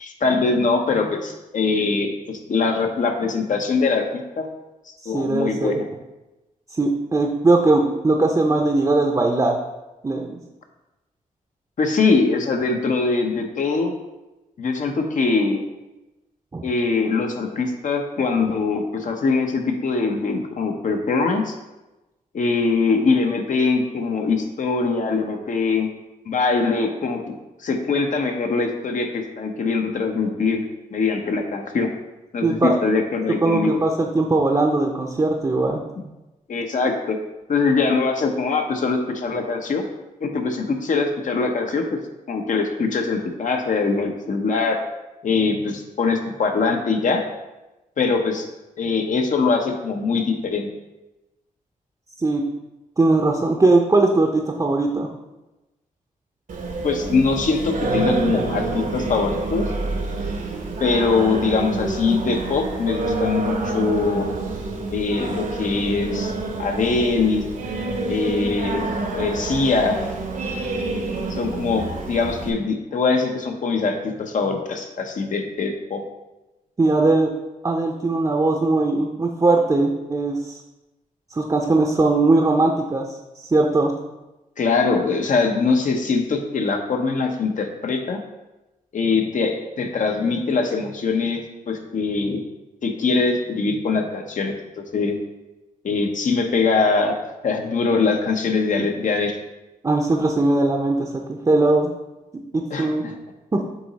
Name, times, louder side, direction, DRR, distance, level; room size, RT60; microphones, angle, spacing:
voice 1, 0.0-4.1 4.4-4.5 5.0-5.8 11.8-13.9 14.6-15.6 16.6-21.5 22.3-25.9 26.3-27.2 27.6-30.6 30.9-31.9 32.3-33.8 36.5-37.2 37.5-39.8 40.2-41.8 42.3-44.8 45.2-47.2 48.0-48.5 48.8-50.7 56.8-59.6 60.8-64.2 64.9-66.3 66.6-67.4 68.1-70.0 71.3-76.0 84.6-88.2 88.9-92.4 92.8-95.2 95.8-97.2 97.4-99.4 102.7-103.1, left 4 dB, 65° left, 3 dB, 0.9 m, -22 dB
voice 2, 5.0-5.8 6.8-9.6 10.0-10.4 16.5-16.6 32.4-32.8 33.4-35.8 52.2-52.4 53.0-55.1 76.8-77.3 77.6-80.6 81.3-83.1 83.4-83.9 99.8-101.9 102.5-103.0 103.5-103.7, right 2 dB, 25° right, 1 dB, 0.6 m, -20 dB
Singing, 56.5-72.5, right 3 dB, 65° right, 0.9 m, -27 dB
7.8 x 3.0 x 4.1 m, 1.0 s
cardioid pair, 85°, 14 cm